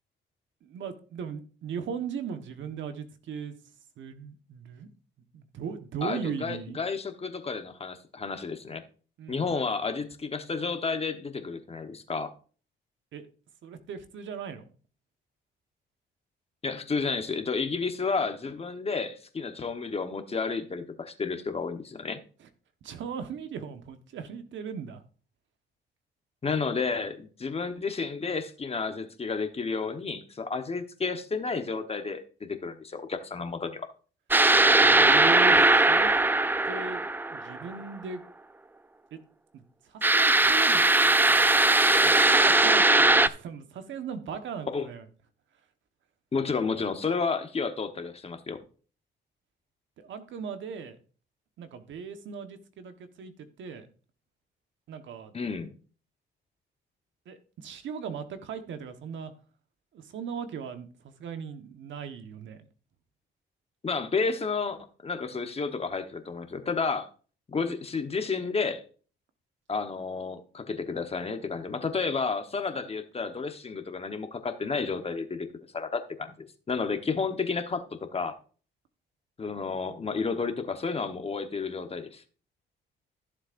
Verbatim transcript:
まあ、でも日本人も自分で味付けするどう、どあ、ういうえっと、外、意味？外食とかでの話、話ですね。うん。日本は味付けがした状態で出てくるじゃないですか。え、それって普通じゃないの？いや、普通じゃないです。えっと、イギリスは自分で好きな調味料を持ち歩いたりとかしてる人が多いんですよね。調味料を持ち歩いてるんだ。なので、自分自身で好きな味付けができるように、その味付けをしてない状態で出てくるんですよ、お客さんの元には。えー、それって自分で、え、さすがにかなりコスパが怖くて、さすがにそのバカなことだよ。おもちろん、もちろん、それは火は通ったりはしてますよ。で、あくまで、なんかベースの味付けだけついてて、なんか、うん。え、塩が全く入ってないとか、そんな、そんなわけはさすがにないよね。まあ、ベースの、なんかそういう塩とか入ってると思いますよ。ただ、ご自、し自身で、あのーかけてくださいねって感じで。まあ、例えば、サラダで言ったらドレッシングとか何もかかってない状態で出てくるサラダって感じです。なので、基本的なカットとか、その、まあ、彩りとかそういうのはもう終えている状態です。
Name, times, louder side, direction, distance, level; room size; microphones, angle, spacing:
voice 1, 0.6-3.6 4.0-4.9 5.3-6.8 9.2-9.5 13.1-13.2 13.6-14.7 22.4-22.5 22.8-25.0 34.7-36.1 36.6-37.0 37.3-38.2 39.1-39.2 39.5-41.5 42.0-45.1 50.0-51.0 51.6-53.9 54.9-55.3 57.2-59.3 59.9-62.6, right 6 dB, 70° right, 1.3 m, -38 dB
voice 2, 6.0-8.8 9.3-12.3 16.6-22.2 26.4-33.9 44.7-44.9 46.3-48.6 55.3-55.7 63.8-67.1 67.5-68.8 69.7-75.5 75.7-76.3 76.7-77.8 78.1-78.3 79.4-82.2, left 4 dB, 30° left, 1.1 m, -31 dB
sound 1, 34.3-37.7 40.0-43.3, right 2 dB, 10° right, 0.4 m, -20 dB
14.5 x 7.3 x 2.6 m
cardioid pair, 90°, 20 cm